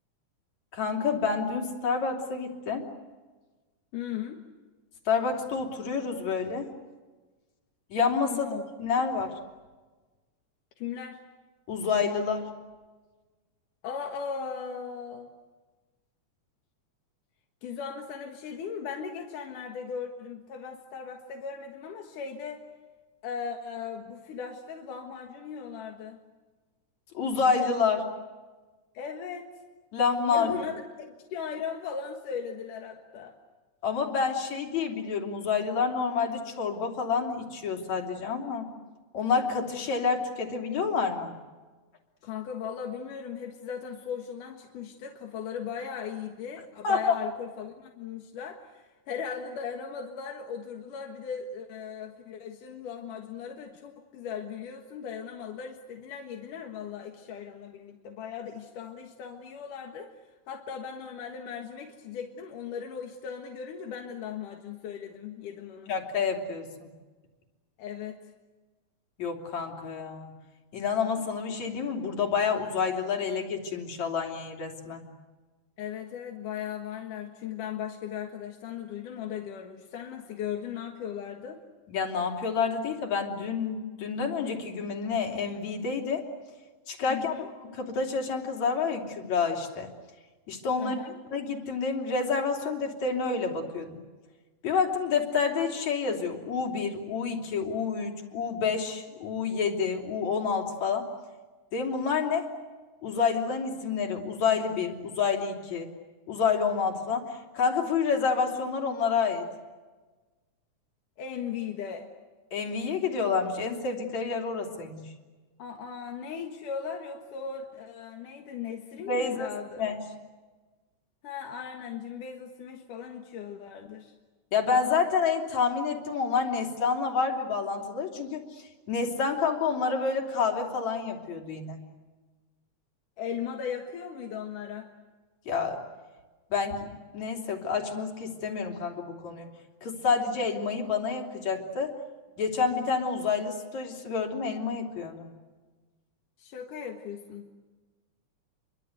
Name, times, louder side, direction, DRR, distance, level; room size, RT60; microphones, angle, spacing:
voice 1, 0.7-2.9 5.1-6.7 7.9-8.5 8.8-9.4 11.7-12.5 27.1-28.0 29.9-30.5 33.8-38.7 39.1-41.3 46.8-47.2 65.9-66.9 69.2-70.3 70.7-75.0 81.9-86.2 86.9-87.3 87.6-89.9 90.5-91.0 91.3-94.0 94.6-101.1 101.7-102.4 103.0-105.9 106.3-109.4 112.5-115.0 119.1-119.5 119.8-120.0 124.5-131.8 135.5-135.8 136.5-139.5 139.8-141.9 142.4-145.3, left 5 dB, 65° left, 2 dB, 4.4 m, -28 dB
voice 2, 3.9-4.4 8.3-8.6 10.8-11.2 13.8-15.3 17.6-22.6 23.2-26.2 28.9-29.5 30.3-33.4 42.2-60.1 60.5-65.9 67.8-68.2 75.8-81.6 87.1-87.5 90.8-91.1 111.2-112.1 115.6-119.8 121.2-124.1 133.2-134.9 146.4-147.5, left 7 dB, 85° left, 3 dB, 3.2 m, -38 dB
28.5 x 24.0 x 8.1 m, 1.3 s
omnidirectional pair, 3.5 m